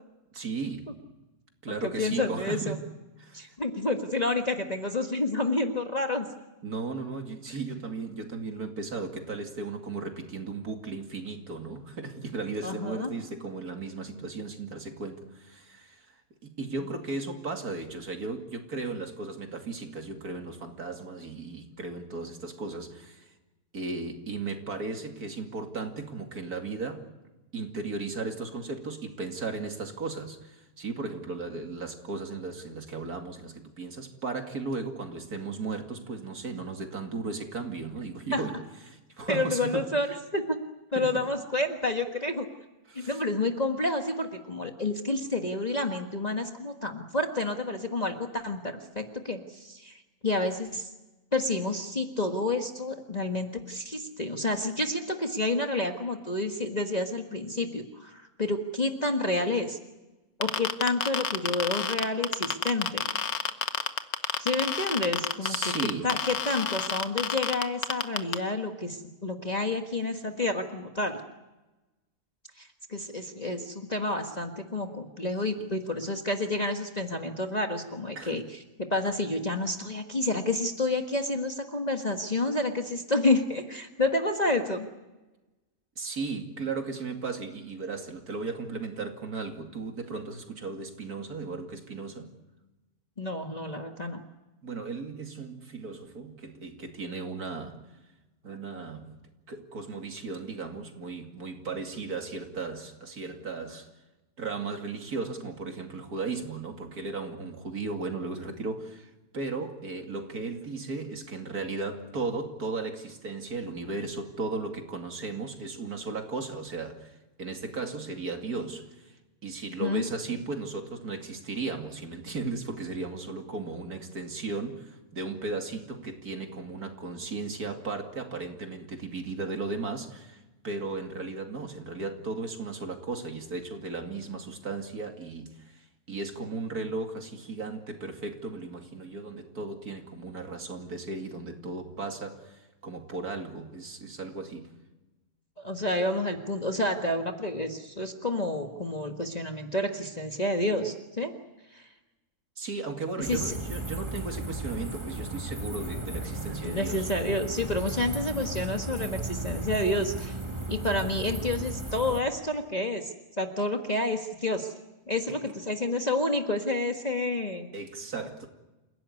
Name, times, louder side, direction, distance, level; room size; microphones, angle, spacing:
voice 1, 0.3-1.0 1.6-2.8 3.2-3.5 6.6-16.1 16.4-23.3 23.7-27.1 27.5-38.6 38.9-40.0 41.0-41.3 42.9-43.2 65.4-66.1 78.2-78.4 86.0-92.3 94.6-97.8 98.4-99.2 99.5-103.9 104.4-119.0 119.4-130.4 130.6-144.7 152.6-157.1 165.3-165.4 167.7-168.5, right 3 dB, 80° right, 3.0 m, -36 dB
voice 2, 1.8-2.7 3.3-6.3 12.6-13.1 38.3-38.4 39.3-40.1 40.3-40.6 40.9-42.5 42.9-50.9 51.3-59.8 60.4-63.0 64.4-71.2 72.6-78.6 78.9-84.9 93.2-94.2 119.8-120.0 145.6-151.3 151.7-151.9 153.3-153.6 156.6-160.4 160.7-164.7 165.1-167.7, left 2 dB, 25° left, 1.6 m, -29 dB
sound 1, 60.4-68.3, left 7 dB, 75° left, 1.6 m, -28 dB
sound 2, 153.2-162.2, right 2 dB, 20° right, 2.2 m, -35 dB
28.5 x 16.0 x 9.7 m
omnidirectional pair, 1.6 m